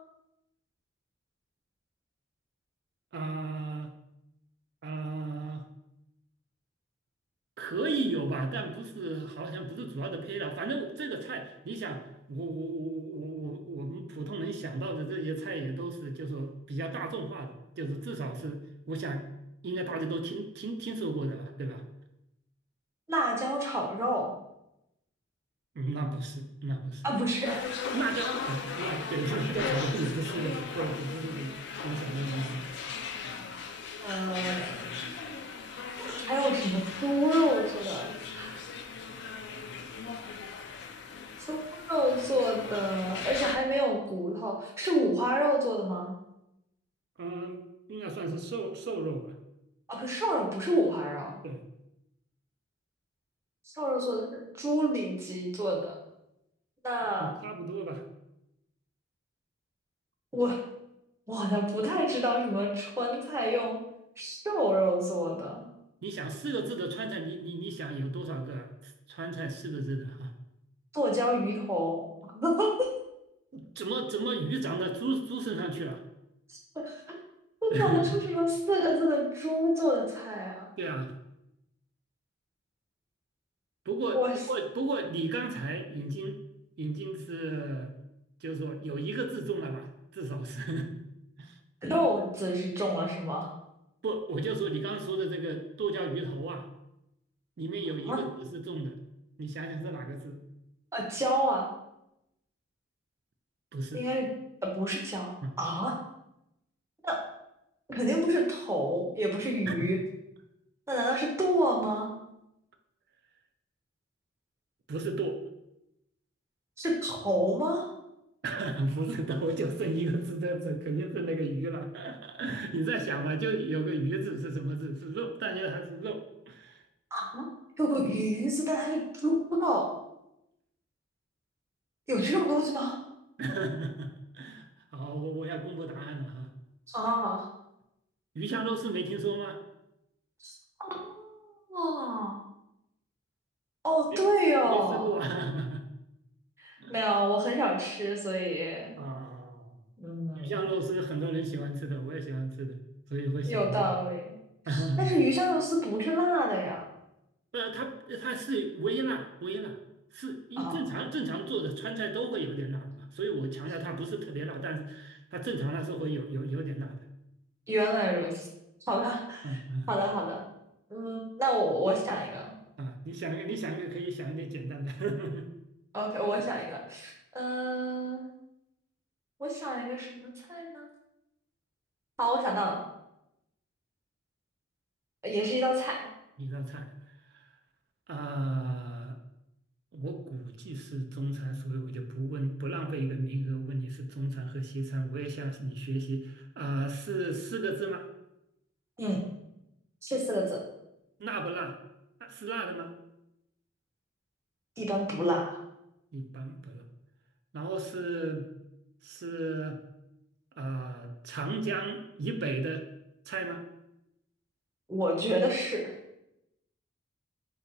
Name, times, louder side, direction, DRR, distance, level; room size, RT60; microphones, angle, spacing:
voice 1, 3.1-3.9 4.8-5.7 7.6-19.3 19.6-21.8 25.8-27.0 27.9-32.7 47.2-47.6 47.9-49.3 51.4-51.6 57.2-58.0 66.0-70.3 73.5-76.0 77.7-78.2 80.8-81.1 83.9-86.4 86.8-87.9 88.4-89.9 90.1-91.0 91.4-91.6 94.0-96.6 97.6-99.0 99.4-100.4 103.7-104.0 105.4-105.6 109.7-109.9 114.9-115.4 118.4-126.8 133.4-134.7 134.9-136.5 138.4-139.6 144.1-144.2 144.7-145.9 146.8-147.0 149.0-149.8 150.3-152.8 153.1-153.9 154.7-155.2 157.5-159.8 160.1-167.0 169.4-169.9 172.8-175.5 186.4-186.9 188.1-189.2 189.9-198.1 201.2-201.8 202.2-202.9 206.1-206.8 207.5-208.5 209.0-209.8 210.6-212.8 213.3-213.6, right 2 dB, 55° right, 7 dB, 0.3 m, -34 dB
voice 2, 23.1-24.3 27.0-27.6 34.0-34.7 36.0-38.5 41.5-46.2 49.9-51.4 53.8-55.9 56.8-57.4 60.3-60.6 61.3-63.8 64.2-65.7 70.9-72.1 72.3-72.9 76.8-77.2 77.6-80.6 84.1-84.3 91.8-93.5 98.1-98.2 100.9-101.7 103.9-104.3 104.7-105.9 107.0-107.2 107.9-110.0 110.9-112.1 116.8-117.9 127.1-127.5 127.8-129.9 132.1-133.0 136.9-137.5 140.4-140.5 140.8-141.4 141.7-142.4 143.8-145.1 146.6-149.0 150.0-150.5 153.5-154.4 154.7-156.8 160.6-160.7 167.7-168.5 168.9-169.6 169.9-170.4 170.9-172.5 175.9-178.2 179.4-180.9 182.2-182.8 185.2-186.1 199.0-199.2 200.0-200.6 204.8-205.6 214.9-215.9, equal, 15° right, -1 dB, 0.6 m, -29 dB
sound 1, 27.4-43.6, left 5 dB, 60° left, 0.3 m, -38 dB
4.0 x 2.2 x 3.8 m, 0.84 s
head